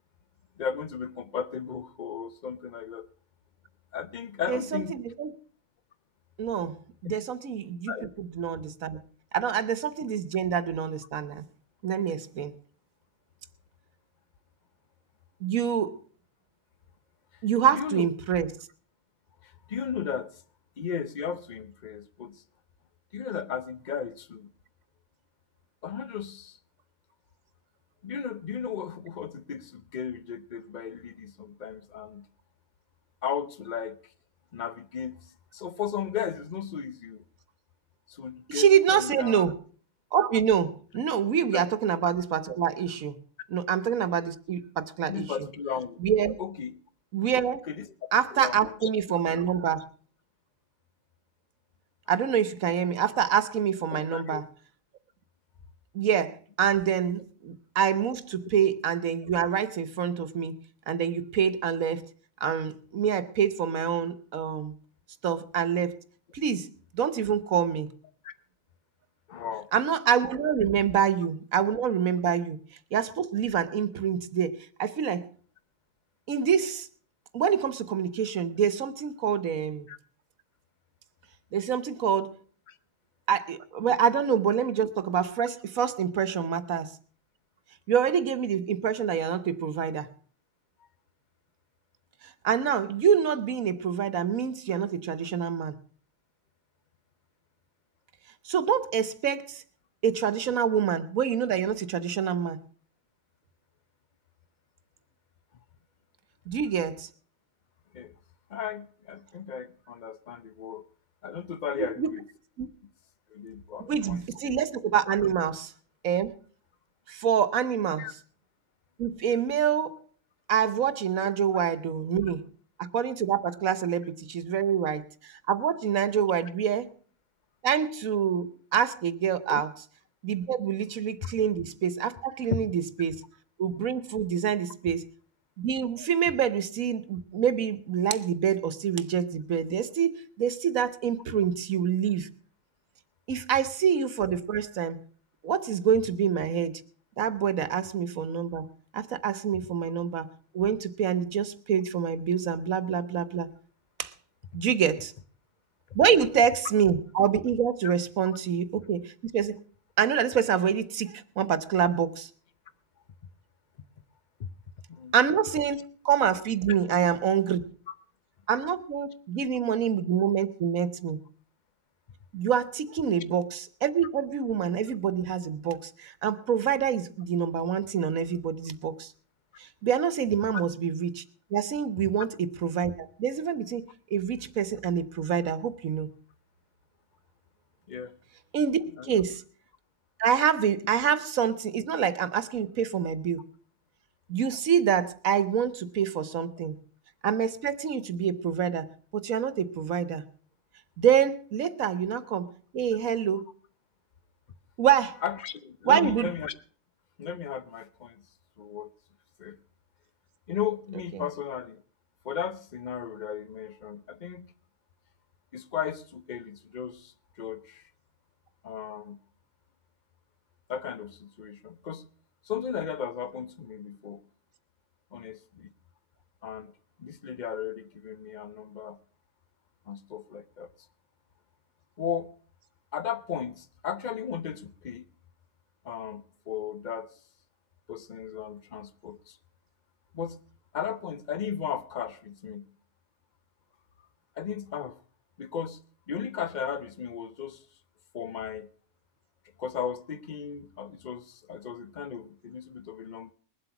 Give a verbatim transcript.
They are going to be compatible or something like that. I think I There's don't think something. No, there's something you, you people do not understand. I don't. and There's something this gender do not understand. Now, let me explain. You you do have you to know impress. do you know that yes, you have to impress, but do you know that as a guy too, I'm not just do you know do you know what, what it takes to get rejected by ladies sometimes and how to like navigate. So for some guys it's not so easy to She get did not say tender. no. Hope you know. No, we we are talking about this particular issue. No, I'm talking about this i- particular This issue particular one. where Okay, where okay, this after particular one. asking me for my number, I don't know if you can hear me. After asking me for my number, yeah, and then I moved to pay, and then you are right in front of me, and then you paid and left. And me, I paid for my own um stuff and left. Please don't even call me. Wow. I'm not, I will not remember you. I will not remember you. You're supposed to leave an imprint there. I feel like in this, when it comes to communication, there's something called um there's something called I well, I don't know, but let me just talk about first first impression matters. You already gave me the impression that you're not a provider. And now you not being a provider means you're not a traditional man. So don't expect a traditional woman where you know that you're not a traditional man. Do you get? Yes. I I think I understand the word. I don't totally agree with with the po- With point you see, let's talk about animals. Eh? For animals, if a male, I've watched Inajo Wide, oh, me, according to that particular celebrity, she's very right. I've watched Inajo Wide where time to ask a girl out, the bed will literally clean the space. After cleaning the space, will bring food, design the space. The female bed will still maybe like the bed or still reject the bed. There's still there's still that imprint you leave. If I see you for the first time, what is going to be in my head? That boy that asked me for number, after asking me for my number, went to pay and he just paid for my bills and blah blah blah blah. Do you get? When you text me, I'll be eager to respond to you. Okay, this person, I know that this person have already ticked one particular box. I'm not saying come and feed me, I am hungry. I'm not saying give me money with the moment you met me. You are ticking a box. Every every woman, everybody has a box, and provider is the number one thing on everybody's box. We are not saying the man must be rich. We are saying we want a provider. There's even between a rich person and a provider. I hope you know. yeah. In this I know. case, I have a I have something. It's not like I'm asking you to pay for my bill. You see that I want to pay for something. I'm expecting you to be a provider, but you are not a provider. Then later you now come, hey, hello. Why? Actually, Why let you me let me add, let me add my points to what you said. You know, go? me Okay. personally, for that scenario that you mentioned, I think it's quite too early to just judge um that kind of situation because something like that has happened to me before, honestly. And this lady had already given me her number and stuff like that. Well, at that point, I actually wanted to pay um for that person's um transport, but at that point, I didn't even have cash with me. I didn't have because the only cash I had with me was just for my because I was taking uh, it was it was a kind of a little bit of a long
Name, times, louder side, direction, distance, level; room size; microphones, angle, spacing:
voice 1, 0.6-3.1 3.9-5.0 7.0-7.2 7.9-8.1 17.3-17.4 17.7-18.1 19.4-20.4 20.8-22.4 23.1-24.5 25.8-26.6 28.0-32.3 33.2-34.0 34.5-37.2 38.1-39.4 41.5-41.7 45.1-46.0 46.4-46.8 47.7-47.9 48.3-48.9 53.9-54.4 68.2-68.3 69.3-69.7 79.9-80.0 82.7-82.8 107.9-108.2 108.5-110.9 111.2-112.2 113.3-114.2 118.0-118.1 129.5-129.6 131.2-131.3 132.5-132.6 156.1-156.3 157.8-157.9 164.4-164.5 164.9-165.1 167.9-168.0 180.5-180.6 187.9-188.2 189.0-189.2 205.2-206.6 207.2-208.3 208.6-208.9 209.4-209.6 210.5-211.8 212.2-214.5 215.5-217.8 218.6-219.2 220.7-222.0 222.4-224.2 225.1-225.7 226.4-226.7 227.0-229.0 229.9-230.7 232.0-232.3 232.9-235.1 235.8-237.1 237.9-239.4 240.1-240.4 240.7-242.7 244.4-245.0 245.4-245.8 246.1-247.6 248.1-248.7 249.6-253.3, left 8 dB, 40° left, 0.8 m, -35 dB
voice 2, 4.5-5.3 6.4-6.7 7.0-9.0 9.3-11.4 11.8-12.5 15.4-15.9 17.4-18.7 38.5-39.5 40.1-43.2 43.5-45.3 46.0-46.4 47.1-47.6 48.1-49.8 52.1-54.4 55.9-60.6 60.9-62.1 62.4-64.7 65.2-66.0 66.3-66.7 66.9-67.9 69.7-72.6 72.9-75.2 76.3-76.9 77.3-79.9 81.5-82.3 83.3-87.0 87.9-90.1 92.4-95.8 98.4-99.6 100.0-102.6 106.5-107.1 111.8-112.1 112.6-112.7 113.9-115.7 116.0-116.3 117.1-118.1 119.0-120.0 120.5-122.4 122.8-126.9 127.6-129.7 130.2-133.2 133.6-135.1 135.6-142.3 143.3-145.0 145.4-146.8 147.2-148.7 148.9-150.3 150.5-153.5 154.0-154.1 154.5-155.1 155.9-159.6 160.0-162.3 165.1-167.6 168.5-171.2 172.3-179.1 179.6-181.2 181.5-186.1 188.5-189.4 190.2-193.4 194.3-196.7 197.2-198.9 199.1-200.2 201.0-202.5 202.7-203.5 204.8-205.2 205.8-206.3, right 8 dB, 80° right, 1.4 m, -26 dB
21.0 x 8.0 x 5.9 m
omnidirectional pair, 1.4 m